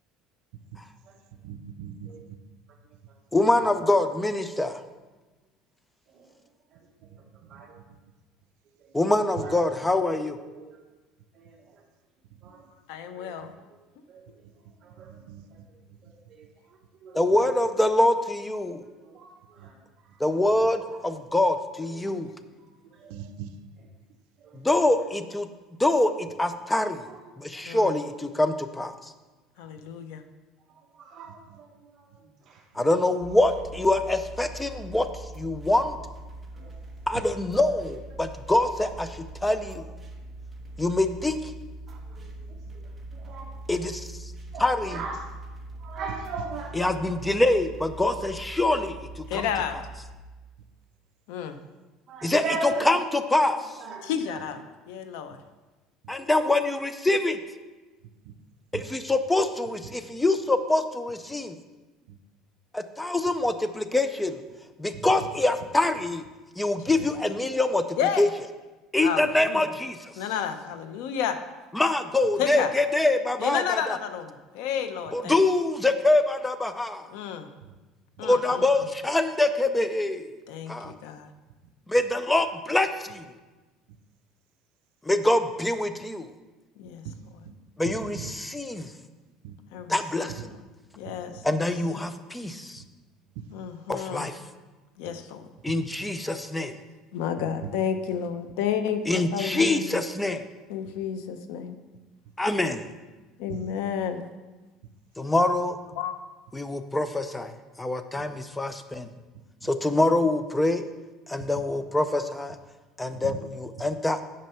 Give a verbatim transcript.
Woman of God, minister. Woman of God, how are you? I am well. The word of the Lord to you, the word of God to you, though it will, though it has tarried, but surely it will come to pass. Hallelujah. I don't know what you are expecting, what you want. I don't know, but God said I should tell you. You may think it is tarrying, it has been delayed, but God said surely it will come to pass. Mm. He said it will come to pass. Yeah, Lord. And then when you receive it, if you're supposed to receive, if you're supposed to receive a thousand multiplication, because he has tarried, he will give you a million multiplication. Yes. In ah, the name of Jesus. No, no, hallelujah. Mago de gede baba. Hey Lord. Do the keba baha. Odabo shande kebe. Thank you, God. May the Lord bless you. May God be with you. Yes, Lord. May you receive that blessing. Yes. And that you have peace mm-hmm. of life. Yes, Lord. In Jesus' name. My God. Thank you, Lord. Thank you. In Jesus' name. In Jesus' name. Amen. Amen. Tomorrow we will prophesy. Our time is fast spent. So tomorrow we'll pray and then we'll prophesy and then you enter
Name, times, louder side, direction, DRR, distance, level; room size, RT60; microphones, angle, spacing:
voice 1, 1.3-2.4 7.5-7.8 12.4-12.5 15.0-15.5 19.6-19.7 23.1-23.5 31.3-31.6 37.1-37.2 46.4-46.5 56.0-56.1 58.7-58.8 62.1-62.2 65.0-65.1 80.8-80.9 87.5-87.6 87.8-88.3 89.4-89.6 91.0-91.5 92.8-92.9 95.0-95.1 95.7-95.8 97.4-97.7 99.5-99.6 103.5-103.6 108.2-108.3 109.6-109.7 113.1-113.4, right 9 dB, 80° right, 10 dB, 0.6 m, -41 dB
voice 2, 3.3-4.8 8.9-10.4 17.1-18.8 20.2-22.3 24.6-25.5 25.8-27.0 27.4-28.9 32.8-35.1 35.4-36.0 37.1-39.9 40.8-41.5 43.7-44.1 44.6-45.1 46.7-49.5 52.2-53.6 56.1-57.4 58.7-61.5 62.7-64.4 64.8-66.2 66.6-67.8 68.2-68.3 68.9-70.0 71.7-74.0 75.1-77.1 78.2-80.3 80.7-80.9 81.9-83.2 85.1-86.2 87.8-88.9 89.9-90.3 91.4-92.8 93.9-94.3 95.6-96.7 99.1-100.4 102.4-102.9 105.2-105.8 106.5-107.5 107.8-109.1 109.6-110.8 111.3-112.6 113.0-114.1, left 2 dB, 5° left, 10 dB, 0.4 m, -25 dB
voice 3, 12.9-13.5 27.6-27.9 29.6-30.2 49.3-49.8 51.3-51.6 54.0-55.4 66.9-67.0 68.0-68.3 69.0-69.7 70.2-71.4 72.4-72.7 73.4-75.4 77.1-77.5 78.2-78.9 80.5-81.3 86.8-87.1 87.4-87.5 89.7-90.6 91.0-92.1 93.5-94.3 95.0-95.5 97.1-100.0 100.7-101.8 103.4-104.2 106.0-106.1, left 8 dB, 85° left, 9 dB, 0.7 m, -31 dB
voice 4, 17.0-17.3 19.2-19.3 31.0-31.3 36.6-36.7 41.9-42.3 43.3-43.5 44.5-44.6 44.9-45.1 45.8-46.7 47.0-47.1 52.1-53.0 53.8-54.1, right 4 dB, 35° right, -1 dB, 1.2 m, -35 dB
sound 1, 33.2-50.1, right 2 dB, 10° right, 1.0 m, -42 dB
9.2 x 5.4 x 5.5 m, 1.2 s
cardioid pair, 170°, 0 cm